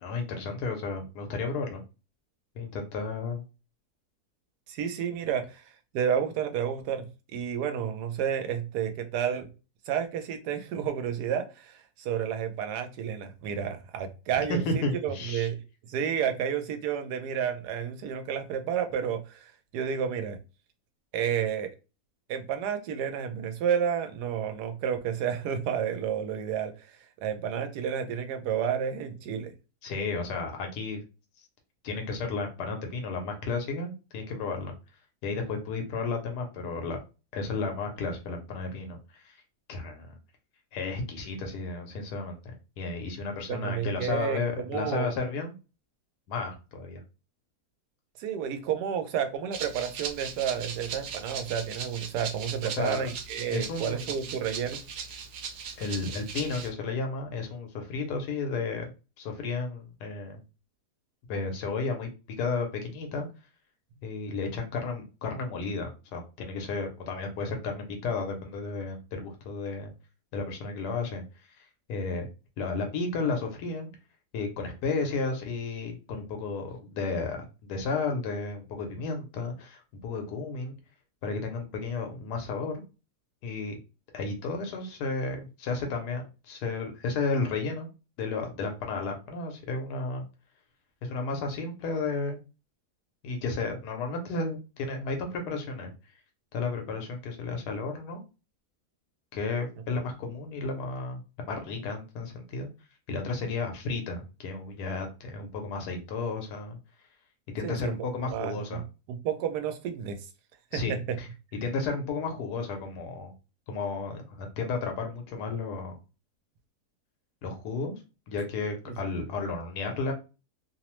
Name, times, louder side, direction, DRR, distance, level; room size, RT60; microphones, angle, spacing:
voice 1, 0.0-1.8 2.6-3.4 14.4-15.5 29.8-31.0 31.4-31.5 31.8-34.7 35.2-37.0 37.3-39.4 39.7-40.2 40.7-45.5 46.3-47.0 52.6-53.0 53.5-54.1 55.8-58.9 59.2-60.4 61.3-63.3 64.0-69.9 70.3-71.2 71.6-72.3 72.6-73.9 74.3-77.4 77.7-80.8 81.2-82.8 83.4-83.8 84.1-87.9 88.2-90.2 91.0-92.4 93.2-95.9 96.5-98.2 99.3-102.7 103.1-106.8 107.5-108.8 110.7-111.3 111.6-113.3 113.7-116.0 117.4-118.0 118.3-120.1, left 3 dB, 85° left, 4 dB, 1.2 m, -33 dB
voice 2, 4.7-7.1 7.3-9.5 9.9-15.6 15.9-20.4 21.1-21.7 22.3-29.5 43.5-45.1 48.2-54.8 107.6-108.0 108.3-108.8 109.1-110.2 110.7-111.2 118.9-119.0, right 8 dB, 85° right, 7 dB, 1.1 m, -31 dB
Rattle (instrument), 49.5-56.7, right 6 dB, 70° right, 1.0 m, -39 dB
2.9 x 2.0 x 3.0 m, 0.31 s
omnidirectional pair, 1.7 m